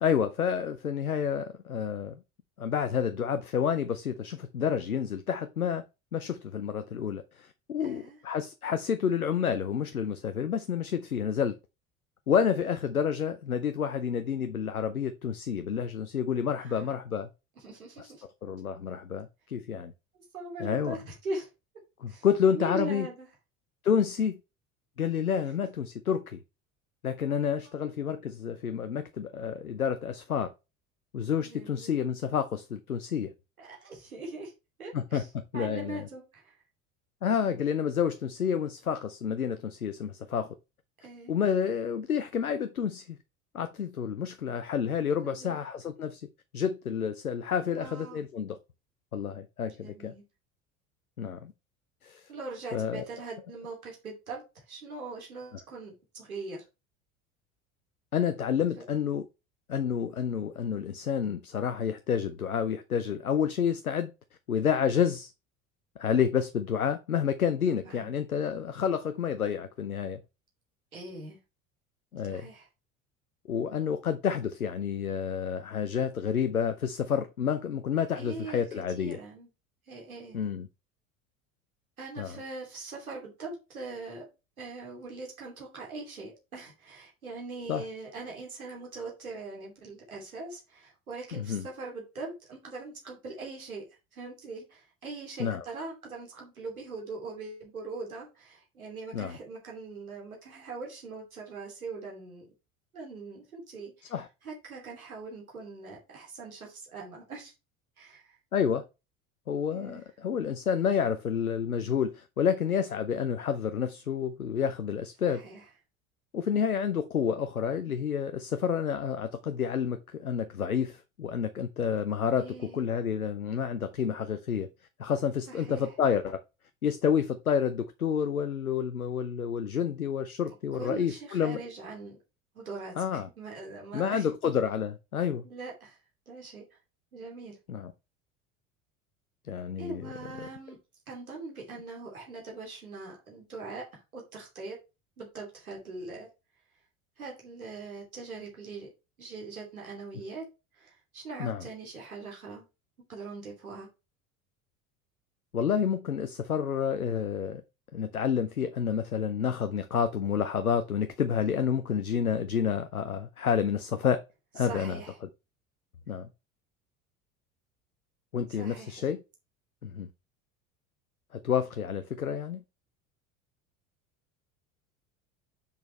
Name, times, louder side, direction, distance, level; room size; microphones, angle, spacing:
voice 1, 0.0-2.2 2.6-5.8 6.1-11.5 12.3-17.3 18.4-19.9 20.6-21.0 22.0-23.1 23.8-24.4 25.0-26.4 27.0-30.5 31.1-33.3 34.9-35.2 35.5-36.0 37.2-40.5 41.3-43.2 43.5-46.3 46.5-48.6 49.1-50.1 51.2-51.5 52.0-52.3 52.7-53.0 58.1-59.3 59.7-64.1 64.5-65.3 66.0-70.2 72.1-72.5 73.5-79.2 80.3-80.7 82.2-82.4 87.7-87.8 91.3-91.7 95.4-95.6 99.1-99.4 104.1-104.3 108.5-108.9 109.5-115.4 116.3-122.5 122.7-124.7 125.0-126.4 126.8-131.6 133.0-133.3 133.9-135.4 137.7-137.9 139.5-140.1 140.4-140.5 151.4-151.6 155.5-157.6 157.9-164.2 164.5-165.0 166.1-166.3 168.3-169.2 169.8-170.1 171.3-172.6, left 7 dB, 80° left, 0.7 m, -29 dB
voice 2, 7.8-8.2 16.6-16.8 17.6-18.3 20.1-21.5 22.1-22.3 22.5-23.3 27.6-27.7 31.4-31.9 33.6-34.5 34.8-36.6 41.0-41.4 45.2-45.6 47.6-48.2 49.6-50.2 52.3-56.6 58.8-58.9 67.7-68.1 70.9-71.4 72.3-72.7 78.2-79.5 79.9-80.4 82.0-84.3 84.6-93.8 94.1-102.4 102.9-107.5 108.0-108.4 109.7-110.0 115.2-115.6 122.4-122.8 125.5-125.9 130.7-132.2 132.5-132.9 133.4-134.3 135.4-136.0 136.3-136.8 137.1-137.6 139.8-140.8 141.1-144.8 145.2-146.3 147.2-148.9 149.2-150.4 150.8-152.6 153.1-153.9 164.6-165.2 168.5-169.1, right 3 dB, 75° right, 3.0 m, -41 dB
7.2 x 6.0 x 3.2 m
figure-of-eight pair, 70°, 42 cm